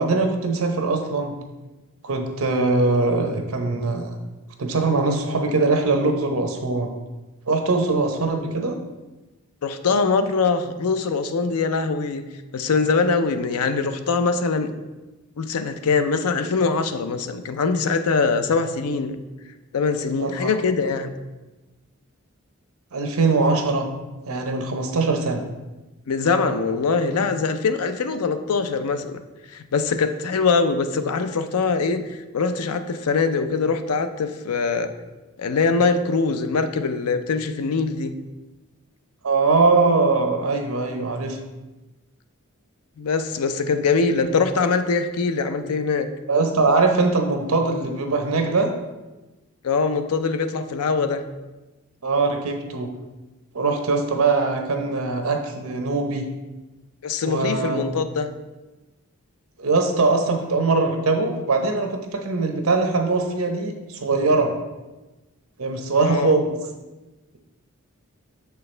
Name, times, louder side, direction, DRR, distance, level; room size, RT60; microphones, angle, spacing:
voice 1, 0.0-1.3 2.0-4.1 4.6-6.9 7.5-8.7 20.2-20.5 22.9-23.9 24.3-25.4 39.2-41.4 46.3-48.7 52.0-52.9 53.5-56.3 57.2-57.9 59.6-64.5 65.6-66.5, right 3 dB, 75° right, 4 dB, 0.8 m, -21 dB
voice 2, 9.6-12.2 12.5-14.7 15.4-19.2 19.7-21.2 26.1-29.2 29.5-34.9 35.4-38.1 43.0-46.1 49.6-51.2 57.0-58.3 66.0-66.3, left 4 dB, 85° left, 9 dB, 0.5 m, -23 dB
6.6 x 4.6 x 3.2 m, 1.1 s
head